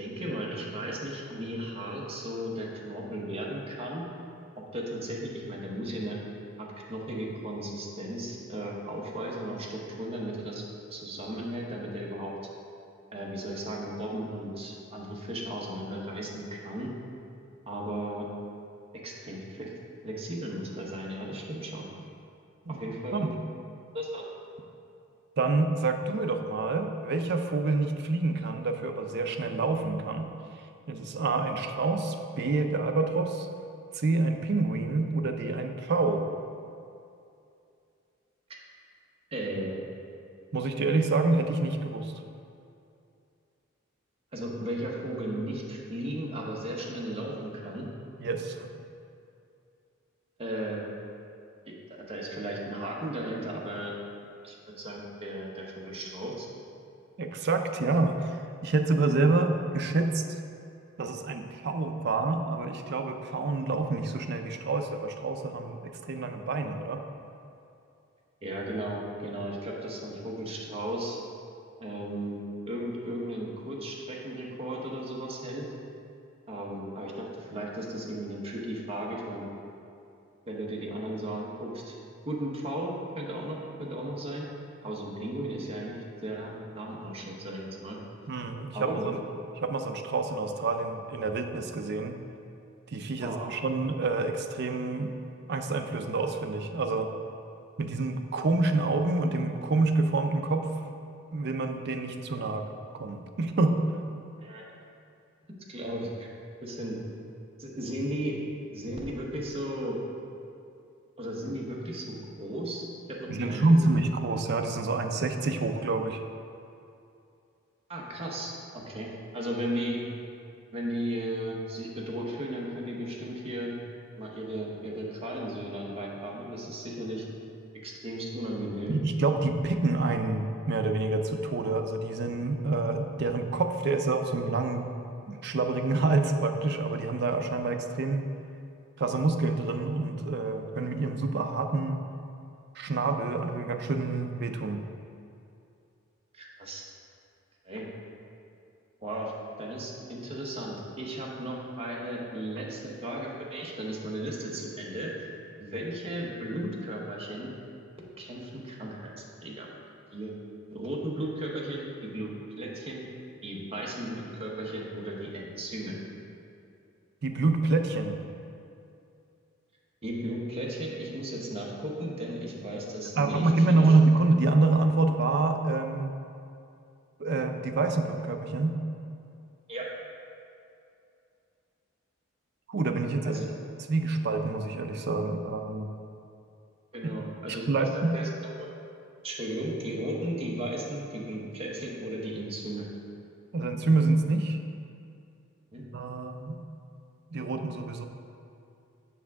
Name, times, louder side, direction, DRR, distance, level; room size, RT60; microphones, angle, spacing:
voice 1, 0.0-4.0 4.7-6.2 6.6-10.6 10.9-12.3 13.1-16.9 17.7-18.3 19.0-19.7 20.0-21.9 22.7-23.3 23.9-24.3 39.3-39.8 44.3-47.9 50.4-50.8 51.7-51.8 52.1-53.9 54.4-56.5 68.4-71.2 71.8-72.4 72.7-75.7 76.5-79.4 80.5-81.9 82.2-84.5 84.8-88.0 88.7-89.1 93.2-93.5 104.4-104.7 105.7-106.3 106.6-107.0 107.6-108.4 108.7-110.0 111.2-112.8 113.1-114.0 117.9-120.0 120.7-123.8 124.2-127.2 127.8-129.0 146.3-146.8 147.6-147.9 149.0-149.3 149.6-155.3 155.6-157.5 158.2-159.1 159.4-159.7 160.1-160.4 160.7-162.3 162.6-163.0 163.4-166.0 170.0-173.9 179.7-179.9 183.2-183.5 186.9-188.7 189.2-192.9 195.7-195.8, right 1 dB, 30° right, -2 dB, 1.0 m, -35 dB
voice 2, 25.4-30.3 30.9-33.5 33.9-36.2 40.5-42.1 48.2-48.7 57.2-58.4 58.6-60.2 61.0-67.0 88.3-89.1 89.6-92.2 92.9-95.1 95.5-97.1 97.8-100.8 101.3-102.6 102.9-103.8 113.3-116.2 128.9-134.9 135.3-138.3 139.0-142.0 142.8-144.8 167.2-168.2 173.2-176.1 177.2-178.8 182.7-183.4 183.9-185.9 187.7-188.1 193.5-194.6 195.9-196.6 197.3-198.1, right 3 dB, 55° right, 6 dB, 0.5 m, -27 dB
7.3 x 6.2 x 3.5 m, 2.6 s
head